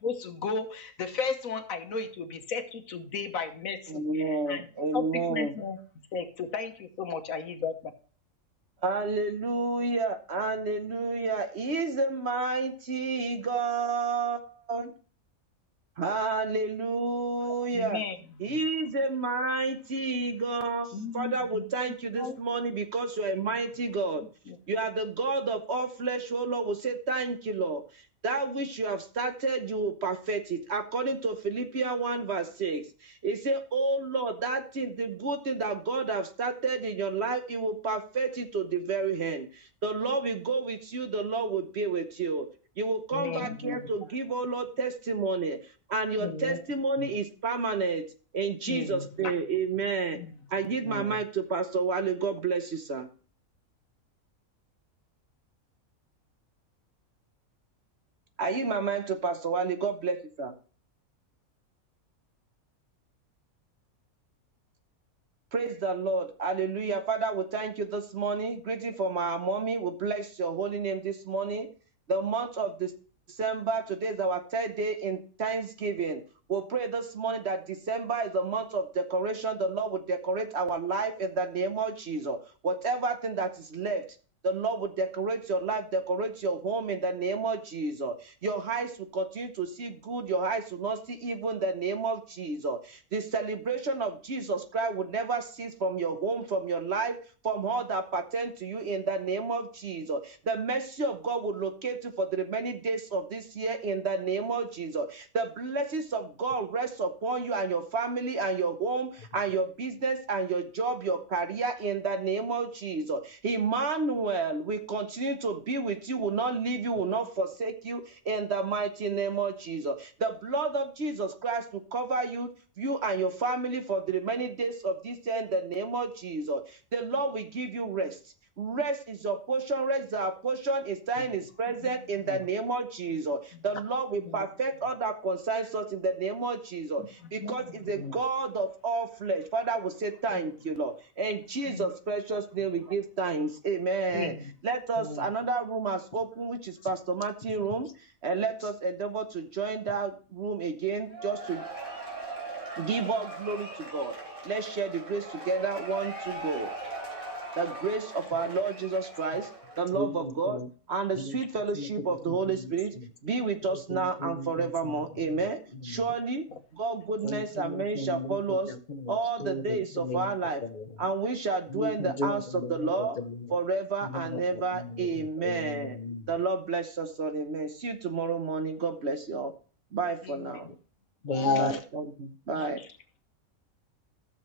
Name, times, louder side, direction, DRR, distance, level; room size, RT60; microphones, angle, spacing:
voice 1, 0.0-4.7 4.9-5.8 6.1-6.7 7.0-7.9 17.4-18.6 20.9-21.6 22.2-22.4 24.5-24.6 43.1-43.8 46.2-46.6 47.0-47.1 48.7-49.3 50.1-50.3 50.8-51.2 131.2-131.3 131.8-131.9 132.3-132.4 134.2-134.4 137.0-137.1 137.4-138.1 141.7-141.8 144.1-144.5 145.0-145.3 180.2-180.6 182.6-182.7, left 5 dB, 70° left, 7 dB, 1.4 m, -35 dB
voice 2, 3.9-5.5 8.8-14.9 16.0-18.0 18.4-24.2 24.7-42.5 42.8-48.1 48.3-50.2 50.5-53.1 58.4-60.6 65.5-71.7 72.1-72.9 73.3-76.2 76.5-82.4 82.6-84.1 84.4-122.5 122.8-128.2 128.6-144.3 144.6-147.9 148.2-151.6 152.8-154.1 154.4-156.7 157.6-159.5 159.8-160.6 160.9-162.9 163.2-168.7 169.1-170.6 171.0-172.4 172.7-173.2 173.5-176.0 176.3-179.5 179.9-180.7 181.6-182.8, right 4 dB, 50° right, 7 dB, 1.2 m, -30 dB
Cheering / Applause / Crowd, 151.1-160.0, right 2 dB, 70° right, 4.1 m, -40 dB
voice 3, 159.9-160.7 161.1-161.4 161.7-163.1 163.7-166.0 167.2-170.3 170.6-171.1 171.7-173.5 174.0-176.3 180.6-180.7 181.2-181.7, left 3 dB, 40° left, 9 dB, 0.9 m, -35 dB
14.0 x 7.0 x 3.1 m, 0.39 s
omnidirectional pair, 1.5 m